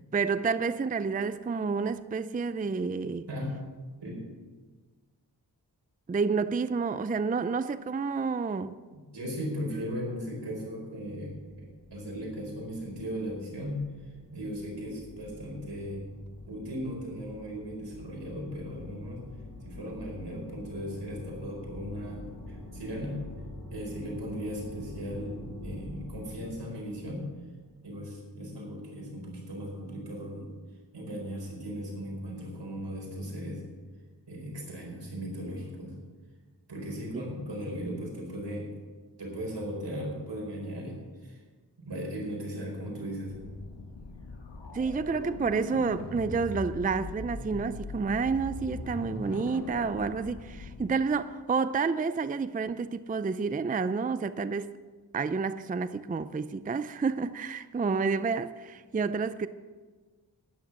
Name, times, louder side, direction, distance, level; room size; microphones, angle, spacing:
voice 1, 0.1-3.3 6.1-8.8 37.1-37.2 44.7-54.7 55.1-59.5, right 5 dB, 20° right, 0.4 m, -29 dB
voice 2, 8.9-13.8 14.3-16.0 16.5-19.2 19.6-22.2 22.5-23.2 23.7-25.4 25.6-27.3 27.8-30.5 30.9-33.6 34.3-36.0 36.7-38.7 39.2-41.4 41.8-43.4, equal, 80° right, 4.8 m, -37 dB
sound 1, 11.3-28.0, left 1 dB, 55° left, 3.1 m, -46 dB
sound 2, 43.2-50.8, left 3 dB, 85° left, 1.7 m, -40 dB
12.5 x 10.5 x 6.1 m
wide cardioid pair, 75°, 41 cm